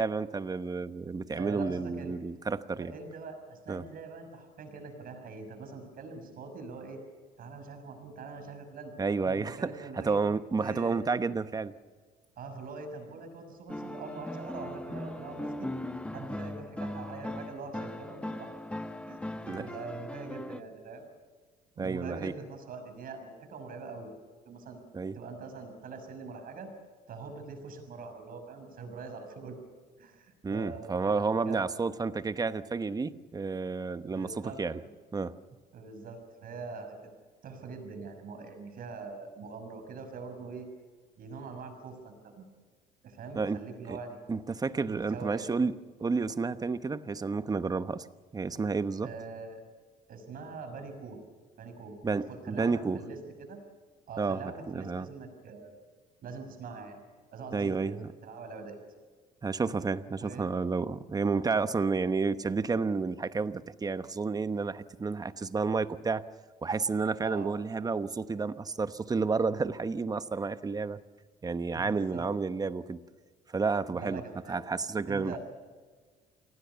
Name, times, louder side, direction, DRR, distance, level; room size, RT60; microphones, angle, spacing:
voice 1, 0.0-2.9 3.7-3.8 9.0-11.7 19.5-19.7 21.8-22.3 24.9-25.1 30.4-34.8 35.1-35.3 43.3-43.6 43.9-44.0 44.3-45.7 46.0-48.1 48.3-49.1 52.0-53.0 54.2-55.1 57.5-58.1 59.4-66.2 66.6-71.0 71.4-73.0 73.5-74.2 74.5-75.4, right 4 dB, 20° right, 12 dB, 1.0 m, -31 dB
voice 2, 1.3-2.1 2.8-7.0 7.4-8.9 9.2-10.2 10.6-11.0 12.4-15.7 16.1-18.5 19.1-21.0 21.8-24.1 24.5-24.8 25.1-26.7 27.1-29.6 30.0-31.6 34.1-34.9 35.7-37.0 37.4-40.7 41.2-42.4 43.0-44.2 44.9-45.5 49.0-49.6 50.1-51.2 51.6-53.6 54.1-55.7 56.2-57.0 57.3-58.0 58.2-58.8 60.2-60.5 67.2-67.5 71.7-72.3 73.9-74.6 75.1-75.4, right 4 dB, 60° right, 7 dB, 6.2 m, -43 dB
sound 1, 13.7-20.6, left 1 dB, 5° left, 1.1 m, -39 dB
28.5 x 19.0 x 7.0 m, 1.5 s
cardioid pair, 110°, 17 cm